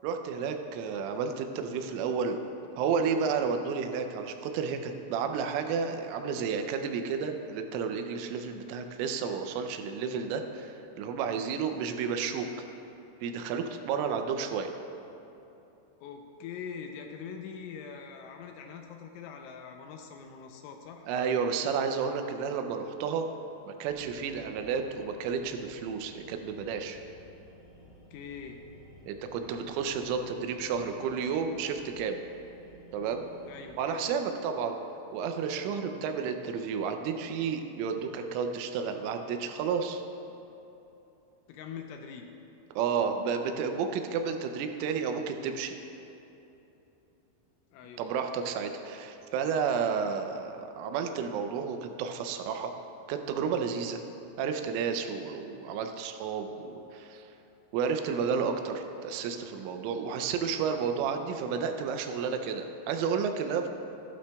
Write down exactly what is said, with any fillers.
رحت هناك آه، عملت انترفيو في الاول. هو ليه بقى لو ودوني هناك؟ علشان خاطر هي كانت عامله حاجه عامله زي اكاديمي كده، ان انت لو الانجليش ليفل بتاعك لسه ما وصلش للليفل ده اللي هم عايزينه، مش بيمشوك، بيدخلوك تتمرن عندهم شويه. اوكي، دي اكاديميه دي آه، عملت اعلانات فتره كده على منصه من المنصات، صح؟ ايوه، بس انا عايز اقول لك ان انا لما رحتها ما كانش فيه الاعلانات وما كانتش بفلوس، هي كانت ببلاش. اوكي. انت كنت بتخش نظام تدريب شهر، كل يوم شيفت كامل، تمام، ايوه. وعلى حسابك طبعا. واخر الشهر بتعمل انترفيو، عديت فيه بيودوك اكونت تشتغل، ما عديتش خلاص. تكمل تدريب. اه، ب- بت... ممكن تكمل تدريب تاني او ممكن تمشي، ايوه. طب براحتك ساعتها. فانا عملت الموضوع وكانت تحفه الصراحه، كانت تجربه لذيذه، عرفت ناس و- وعملت صحاب و... وعرفت المجال اكتر، تأسست في الموضوع وحسنوا شويه الموضوع عندي، فبدأت بقى شغلانه كده. عايز اقول لك ان انا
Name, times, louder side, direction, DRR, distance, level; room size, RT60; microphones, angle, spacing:
voice 1, 0.0-2.4 2.8-12.5 13.2-14.7 21.1-23.3 23.7-27.0 29.1-32.2 32.9-33.3 33.8-34.8 35.1-40.0 42.8-45.8 48.0-52.7 53.1-54.0 54.4-57.3 57.7-63.7, right 6 dB, 85° right, 6 dB, 3.1 m, -31 dB
voice 2, 16.0-21.1 28.1-28.6 33.5-34.0 41.5-42.3 47.7-48.3, left 6 dB, 85° left, 4 dB, 2.9 m, -43 dB
sound 1, 23.8-33.8, right 1 dB, 45° left, 1.1 m, -54 dB
15.5 x 11.5 x 2.3 m, 2.9 s
omnidirectional pair, 5.8 m